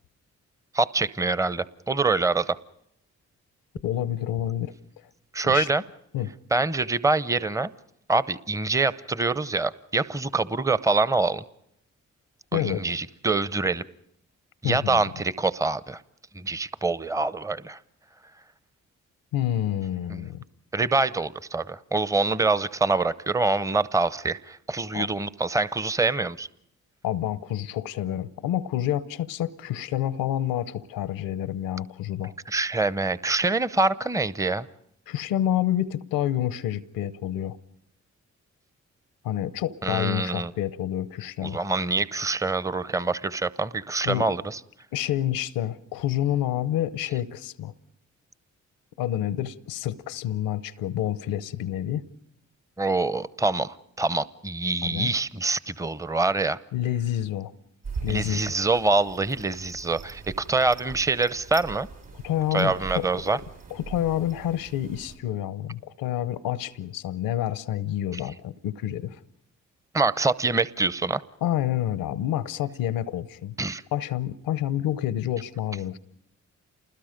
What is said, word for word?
Hat çekmiyor herhalde. Olur öyle arada. Olabilir olabilir. İşte. Şöyle, Hı. bence ribeye yerine abi ince yaptırıyoruz ya. Ya kuzu kaburga falan alalım. O Evet. incecik dövdürelim. Hı Ya da hı. antrikot abi. İncecik bol yağlı böyle. Hmm. Ribeye de olur tabii. O onu birazcık sana bırakıyorum ama bunlar tavsiye. Kuzuyu da unutma. Sen kuzu sevmiyor musun? Abi ben kuzu çok severim. Ama kuzu yapacaksak küşleme falan daha çok tercih ederim yani kuzuda. Küşleme. Küşlemenin farkı neydi ya? Küşleme abi bir tık daha yumuşacık bir et oluyor. Hani çok daha Hmm. yumuşak bir et oluyor O küşleme. zaman niye küşleme dururken başka bir şey yapmam ki? Küşleme Bu alırız. şeyin işte kuzunun abi şey kısmı. Adı nedir? Sırt kısmından çıkıyor. Bonfilesi bir nevi. Oo tamam. Tamam. İyi, Hani iyi. Mis gibi olur var ya. leziz o. Leziz. Lezizo vallahi lezizo. E Kutay abim bir şeyler ister mi? Kutay Kutay abi, abime de özel. Kutay abin her şeyi istiyor yavrum. Kutay abin aç bir insan. Ne versen yiyor zaten. Öküz herif. Maksat yemek diyorsun ha. Aynen öyle abi. Maksat yemek olsun. Paşam, paşam yok edici Osmanlı.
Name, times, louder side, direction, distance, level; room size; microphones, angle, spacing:
voice 1, 0.7-2.6 5.3-5.8 6.5-7.7 8.1-11.4 12.5-13.8 14.6-16.0 16.3-17.8 20.1-20.2 20.7-26.5 32.5-34.7 39.8-40.5 41.4-44.6 52.8-56.6 58.1-61.9 62.5-63.4 69.9-71.2 73.6-73.8, right 3 dB, 10° right, 0.7 m, -25 dB
voice 2, 3.8-4.7 5.5-5.7 6.1-6.3 12.5-13.0 14.6-15.1 19.3-20.4 24.9-25.1 27.0-32.3 35.1-37.6 39.2-41.6 44.0-44.3 44.9-47.7 49.0-52.0 54.9-55.1 56.7-57.5 58.0-58.6 62.1-63.1 63.7-69.2 71.4-73.6 73.9-76.0, left 12 dB, 85° left, 0.8 m, -28 dB
sound 1, 57.8-65.2, right 5 dB, 70° right, 4.6 m, -41 dB
28.0 x 20.5 x 5.2 m
supercardioid pair, 45°, 34 cm